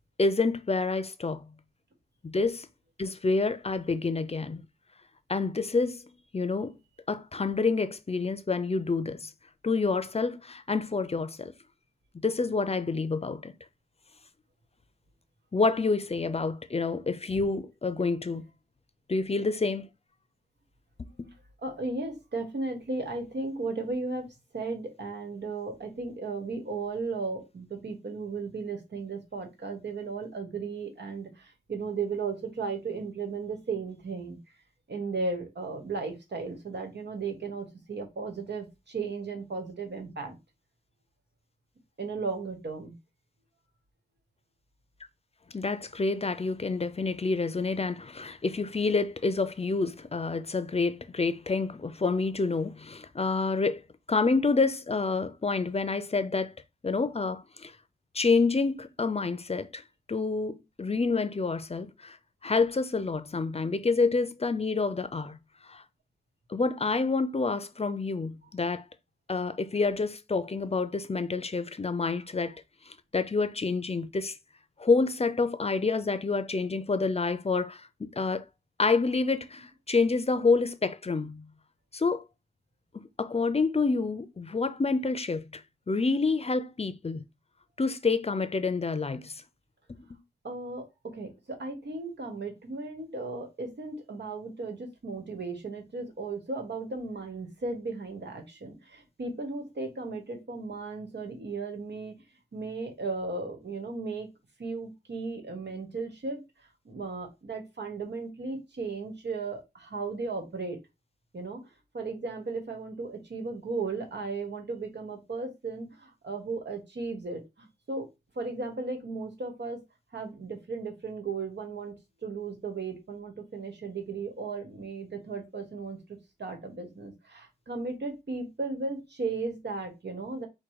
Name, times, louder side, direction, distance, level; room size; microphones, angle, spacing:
voice 1, 0.2-1.5 2.2-2.7 3.0-4.6 5.3-6.8 7.1-9.3 9.6-11.5 12.2-13.5 15.5-18.5 19.1-19.9 21.0-21.3 45.5-53.8 54.1-56.5 56.8-57.7 58.1-59.8 60.1-62.2 62.4-65.4 65.7-65.8 66.5-68.8 69.3-72.5 72.9-74.4 74.8-78.4 78.8-81.4 81.9-82.2 82.9-85.6 85.9-87.2 87.8-89.3 89.9-90.2, left 4 dB, 35° left, 0.5 m, -28 dB
voice 2, 21.6-34.4 34.9-40.4 42.0-42.9 90.4-102.1 102.5-104.3 104.6-106.4 106.8-110.8 111.3-111.6 111.9-118.1 118.3-119.8 120.1-121.9 122.2-130.5, right 3 dB, 90° right, 1.3 m, -35 dB
4.7 x 2.2 x 4.7 m
wide cardioid pair, 85°, 17 cm